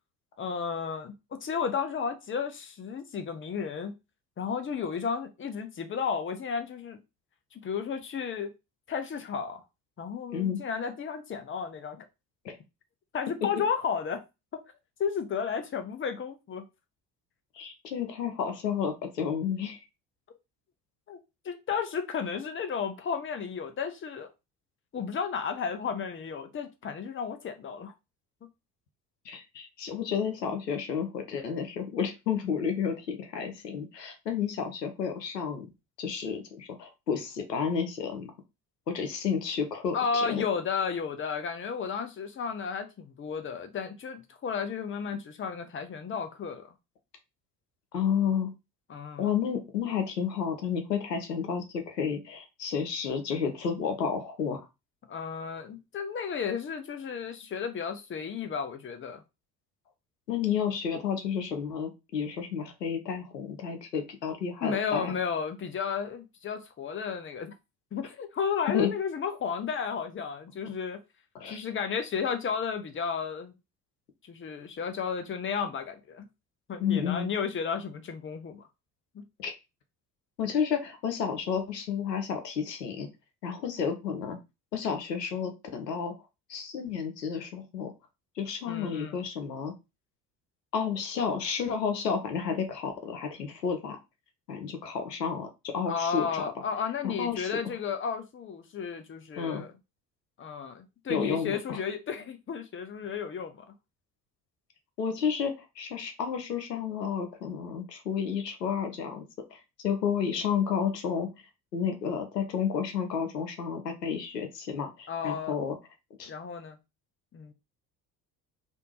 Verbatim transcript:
呃，我记得我当时好像集了十几个名人，然后就有一张一直集不到，我竟然就是，就比如说去菜市场，然后竟嗯，然在地上捡到了那张卡，还是包装好的，真是得来全不费工夫。这也太好笑了吧！救命！就当时可能是那种泡面里有，但是我不知道哪个牌子泡面里有，但反正就让我捡到了。我觉得小学生活真的是无忧无虑又挺开心的。那你小学会有上就是怎么说补习班那些了吗？或者兴趣课之哦，类的？有的有的，感觉我当时上的还挺多的，但就后来就慢慢只上那个跆拳道课了。哦，哇，嗯，那那还挺好的。你会跆拳道就可以随时就是自我保护啊。嗯，但那个也是就是学的比较随意吧，我觉得。那你有学到就是什么，比如说什么黑带、红带之类比较厉害没的带吗？有没有比较比较矬的那个，我还是那个什么黄带，好像就是就是感觉学校教的比较，就是学校教的就那样吧，感觉。你呢？你嗯嗯，有学到什么真功夫吗？我就是我小时候是拉小提琴，然后结果呢，我小学时候等到四年级的时候，就上了一个嗯嗯什么奥校，是奥校，反正还得考的，还挺复杂，反正就考上了，就奥数，知道吧？哦哦哦，那然后奥你觉得这数，个奥数是就嗯，是，嗯，对你有用吗？学数学对你学数学有用吗？我就是上奥数上了可能初一、初二这样子，结果我一上高中，那个在中国上高中上了大概一学期嘛，然啊，后然后呢？嗯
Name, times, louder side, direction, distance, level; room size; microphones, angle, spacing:
voice 1, 0.4-3.9 4.4-7.0 7.5-8.5 8.9-9.6 10.0-12.1 13.1-14.2 14.5-14.6 15.0-16.7 21.1-21.2 21.4-24.3 24.9-27.9 39.9-46.7 48.9-49.3 55.1-59.2 64.6-67.5 67.9-71.0 71.4-73.5 74.3-76.3 76.7-78.6 79.1-79.2 88.7-89.2 95.9-99.7 100.4-103.7 115.1-115.6 116.3-116.8 117.3-117.5, left 6 dB, 25° left, 0.8 m, -33 dB
voice 2, 17.5-19.8 29.3-35.7 36.0-38.3 38.9-40.4 47.9-48.5 49.2-54.6 60.3-65.1 68.7-68.9 71.3-71.6 76.8-77.3 79.4-79.5 80.4-83.1 83.4-84.4 84.7-86.1 86.5-87.9 88.4-89.7 90.7-94.0 94.5-96.4 97.0-97.5 99.4-99.6 101.1-101.8 105.0-109.3 109.5-111.3 111.7-115.8 116.2-116.3, left 7 dB, 90° left, 0.7 m, -31 dB
3.4 x 2.6 x 2.8 m
figure-of-eight pair, 55°, 47 cm